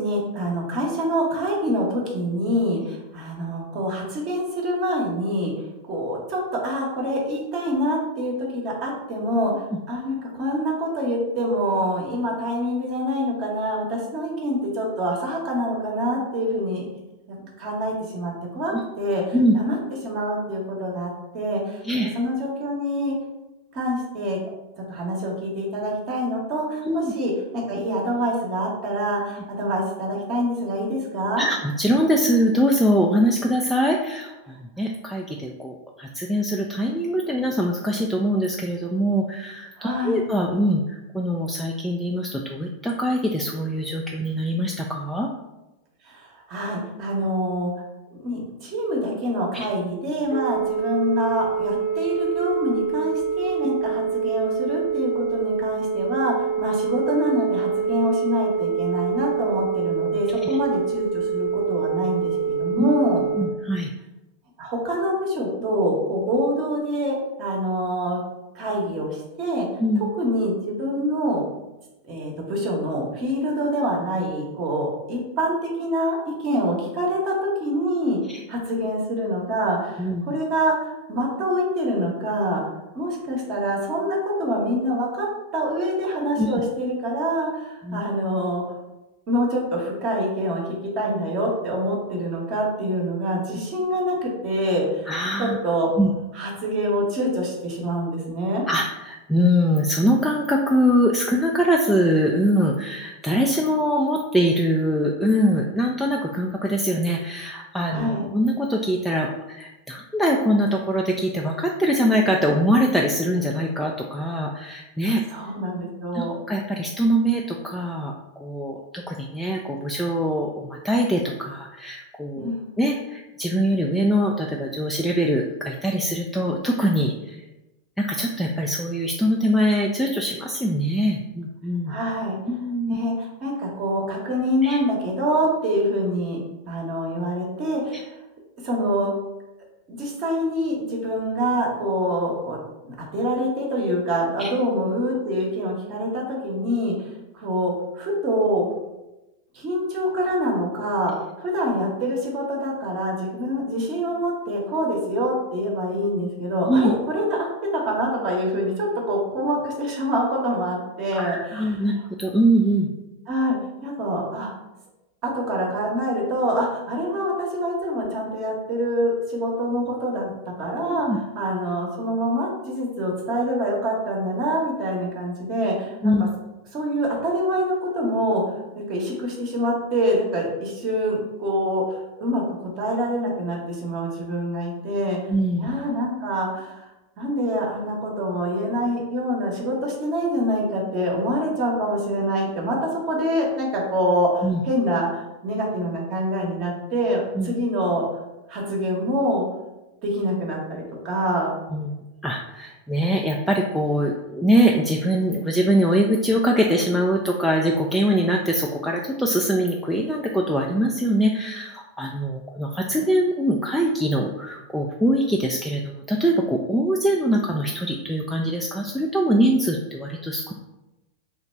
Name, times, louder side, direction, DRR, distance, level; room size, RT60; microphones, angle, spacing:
voice 1, 0.0-5.5 5.9-9.5 9.9-16.9 17.4-19.2 19.5-19.8 20.0-21.8 22.1-23.2 23.7-24.4 24.9-31.5 39.8-40.2 46.1-47.7 48.1-63.2 64.6-68.2 68.5-69.7 70.2-71.5 72.0-78.2 78.5-82.6 82.9-88.6 89.3-90.6 90.9-95.1 95.4-95.9 96.3-98.6 107.9-108.2 115.3-116.4 122.4-122.7 131.9-132.4 132.9-138.1 138.6-139.1 139.9-142.6 142.8-148.7 149.5-151.1 151.4-161.8 163.3-163.6 163.8-164.5 165.2-170.3 170.6-176.3 176.7-178.5 178.9-182.4 182.8-185.2 185.6-186.9 187.2-198.1 198.5-199.5 200.0-201.5, equal, 40° right, -2 dB, 0.9 m, -25 dB
voice 2, 21.8-22.1 26.8-27.1 31.4-45.3 49.5-49.7 50.3-50.4 53.6-53.7 60.3-60.5 62.8-63.0 63.4-63.9 69.8-70.1 80.0-80.4 86.4-86.5 87.8-88.0 95.1-95.6 96.0-96.1 98.7-115.2 116.1-118.1 118.4-127.4 128.0-131.9 132.5-133.0 134.6-134.8 144.4-144.5 156.7-156.9 161.1-162.9 170.9-171.2 176.0-176.2 185.3-185.7 194.4-194.6 197.4-197.5 201.7-201.9 202.2-220.5, equal, ahead, -2 dB, 0.3 m, -23 dB
Telephone, 50.3-63.5, right 6 dB, 85° left, 1.1 m, -25 dB
2.9 x 2.5 x 4.1 m, 1.0 s
figure-of-eight pair, 90°, 0 cm